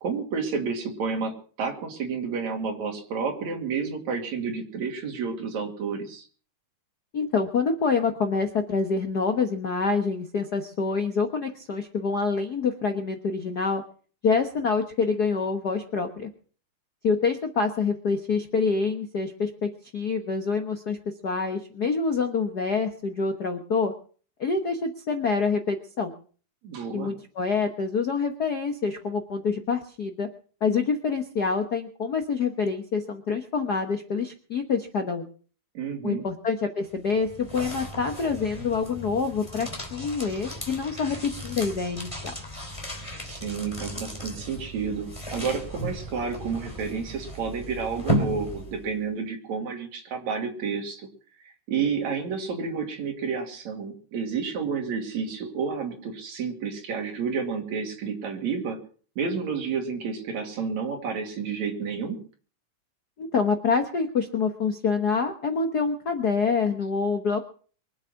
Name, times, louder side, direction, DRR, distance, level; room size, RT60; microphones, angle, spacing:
voice 1, 0.0-6.3 26.6-27.2 35.8-36.3 43.2-51.1 51.7-58.8 59.2-62.2, right 5 dB, 60° right, 3 dB, 3.7 m, -30 dB
voice 2, 7.1-13.8 14.2-16.3 17.0-21.0 21.2-23.9 24.4-26.1 26.9-30.3 30.6-35.3 36.0-42.3 63.2-67.4, left 5 dB, 70° left, 5 dB, 0.9 m, -26 dB
sound 1, 36.8-49.0, equal, 10° left, 3.0 m, -35 dB
23.5 x 8.3 x 5.9 m, 0.43 s
omnidirectional pair, 3.7 m